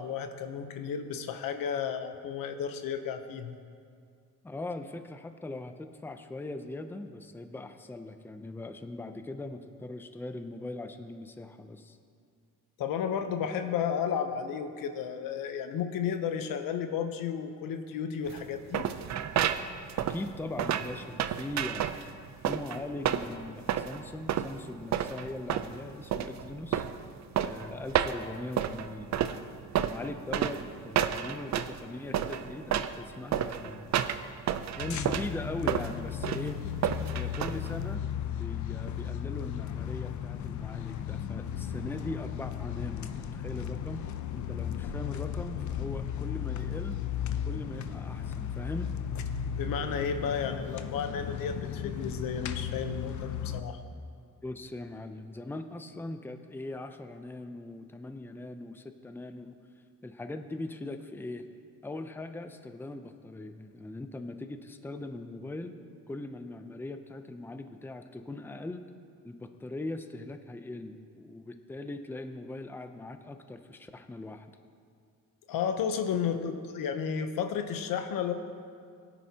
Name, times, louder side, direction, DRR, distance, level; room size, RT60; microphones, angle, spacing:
voice 1, 0.0-3.5 12.8-18.8 49.6-53.8 75.5-78.3, left 7 dB, 85° left, 8 dB, 0.9 m, -33 dB
voice 2, 4.4-12.0 20.0-21.9 22.4-26.9 27.4-29.2 29.7-33.9 34.8-36.6 37.1-38.0 38.3-44.0 44.3-47.0 47.4-48.9 53.9-54.0 54.4-59.6 60.0-61.4 61.8-65.7 66.1-68.8 69.2-74.6, left 2 dB, 5° left, 8 dB, 0.5 m, -40 dB
sound 1, 18.3-37.9, right 9 dB, 55° right, 0.6 m, -31 dB
sound 2, 34.8-53.6, left 9 dB, 60° left, 0.7 m, -35 dB
18.0 x 10.0 x 2.9 m, 2.2 s
cardioid pair, 105°, 33 cm